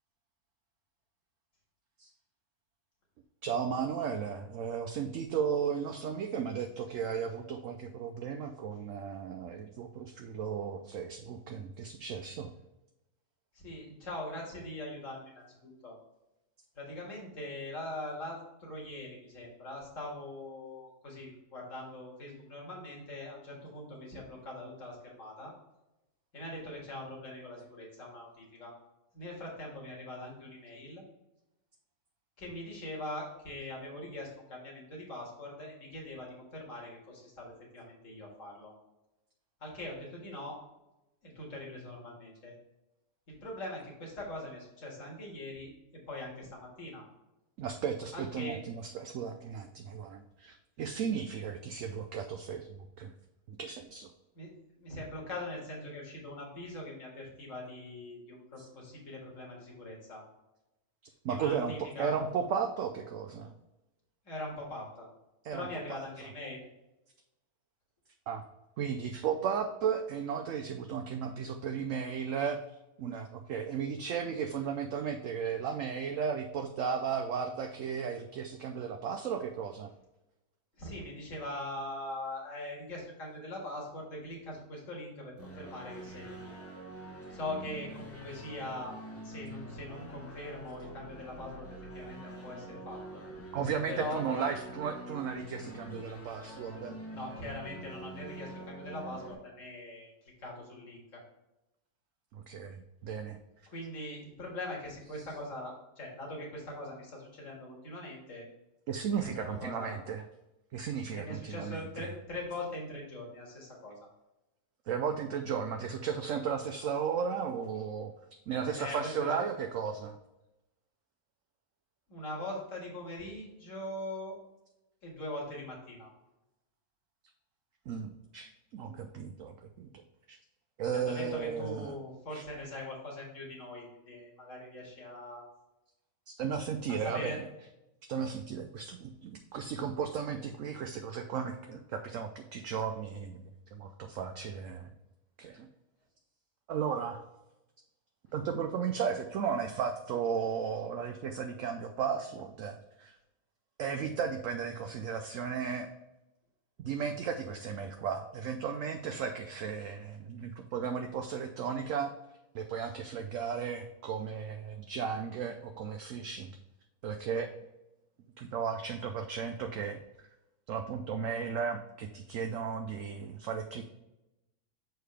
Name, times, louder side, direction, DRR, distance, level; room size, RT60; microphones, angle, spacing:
voice 1, 3.4-12.5 47.6-53.1 53.5-54.1 58.6-58.7 61.2-63.5 65.4-66.0 68.3-68.4 68.8-72.6 73.0-79.9 93.5-97.0 102.3-103.4 108.9-110.2 110.7-112.1 114.9-118.1 118.5-120.2 127.9-129.9 130.3-130.4 130.8-131.9 132.3-132.4 136.3-137.4 138.1-143.4 143.7-144.9 145.4-145.7 146.7-147.2 148.3-153.1 153.8-155.9 156.8-162.1 162.5-166.5 167.0-167.5 168.4-170.0 170.7-173.9, right 7 dB, 65° right, 5 dB, 0.9 m, -35 dB
voice 2, 13.5-16.0 16.8-25.5 26.3-28.7 29.1-31.0 32.4-38.7 39.6-40.6 41.2-42.5 43.3-45.7 46.1-47.0 48.1-48.6 54.4-54.5 54.8-60.2 61.3-62.2 64.2-65.1 65.5-66.7 80.8-86.6 87.3-89.0 89.2-91.7 91.9-93.2 93.9-94.5 97.1-100.1 100.4-101.2 103.7-108.5 109.1-110.0 111.1-114.0 118.8-119.4 122.1-124.4 125.0-126.1 130.9-135.4 136.9-137.4, left 1 dB, 55° left, -2 dB, 2.2 m, -42 dB
sound 1, 85.4-99.3, right 1 dB, 10° left, 1.0 m, -46 dB
6.7 x 4.6 x 3.3 m, 0.93 s
omnidirectional pair, 1.6 m